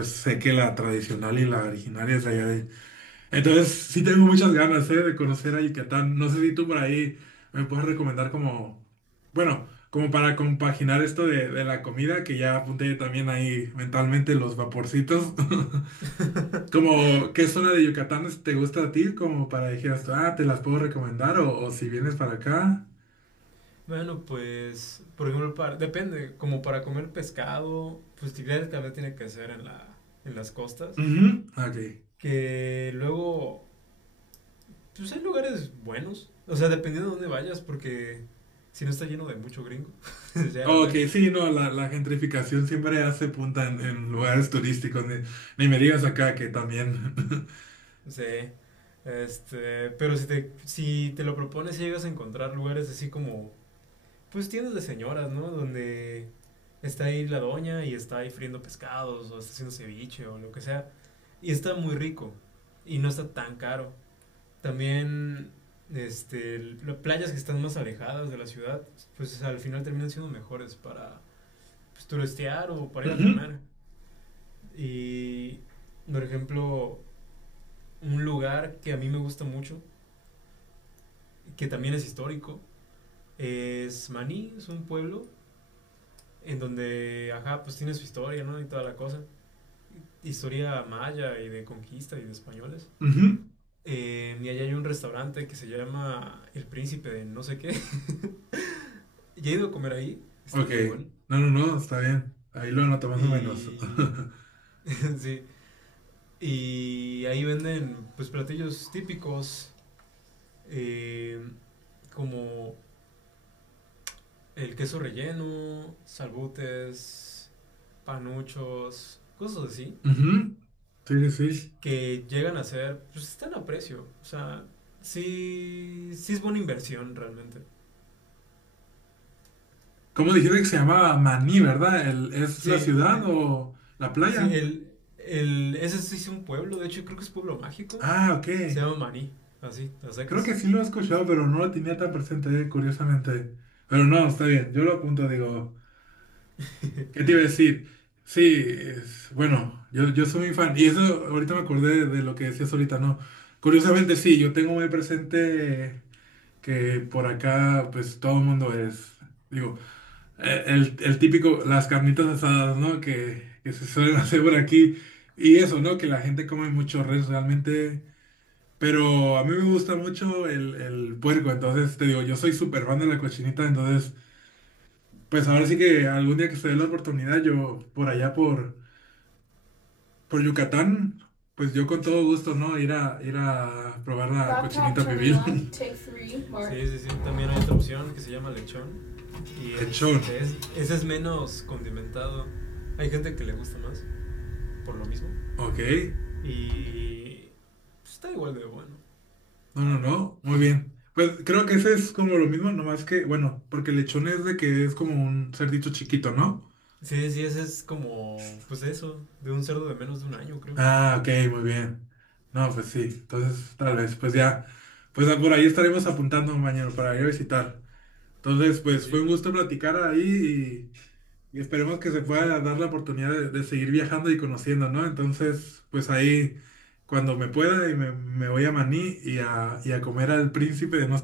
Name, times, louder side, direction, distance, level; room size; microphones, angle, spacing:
voice 1, 0.0-7.2 7.5-8.7 9.3-9.7 9.9-16.0 16.7-22.8 31.0-31.9 40.6-47.8 73.0-73.4 93.0-93.4 100.5-101.0 101.3-102.3 102.5-104.3 120.0-120.5 121.1-121.6 130.2-133.7 134.0-134.5 138.0-138.8 140.3-143.5 143.9-145.7 147.2-147.8 148.3-156.0 156.6-159.1 159.5-168.0 168.8-174.1 175.3-178.7 180.3-181.1 181.6-185.9 189.7-190.3 195.6-196.1 199.8-200.9 201.2-206.6 210.8-211.9 212.5-217.7 218.4-221.0 221.5-226.5 227.1-231.2, right 3 dB, 50° right, 0.5 m, -23 dB
voice 2, 16.0-17.3 23.9-29.9 30.2-31.0 32.2-33.7 34.9-38.3 38.7-41.0 48.0-48.8 49.0-53.5 54.3-56.3 56.8-60.9 61.4-62.4 62.8-64.0 64.6-65.5 65.9-71.2 71.6-73.5 74.7-75.6 76.1-77.0 78.0-79.8 81.6-82.7 83.4-85.4 86.4-89.3 89.9-92.9 93.8-99.1 99.4-101.0 103.1-104.1 104.8-106.0 106.4-109.7 110.6-111.6 112.1-112.8 114.1-114.2 114.6-117.5 118.0-120.0 121.8-127.6 132.6-133.3 134.3-134.9 135.2-138.1 138.7-139.3 139.6-140.5 146.6-147.4 186.3-189.0 189.6-192.5 193.0-194.0 194.8-195.3 196.4-197.5 198.0-199.0 199.8-200.1 200.5-200.6 207.0-210.8 218.9-219.2 222.2-222.5, right 2 dB, 85° right, 0.8 m, -32 dB
sound 1, 184.5-197.1, equal, 20° left, 1.3 m, -32 dB
3.7 x 2.0 x 3.8 m
head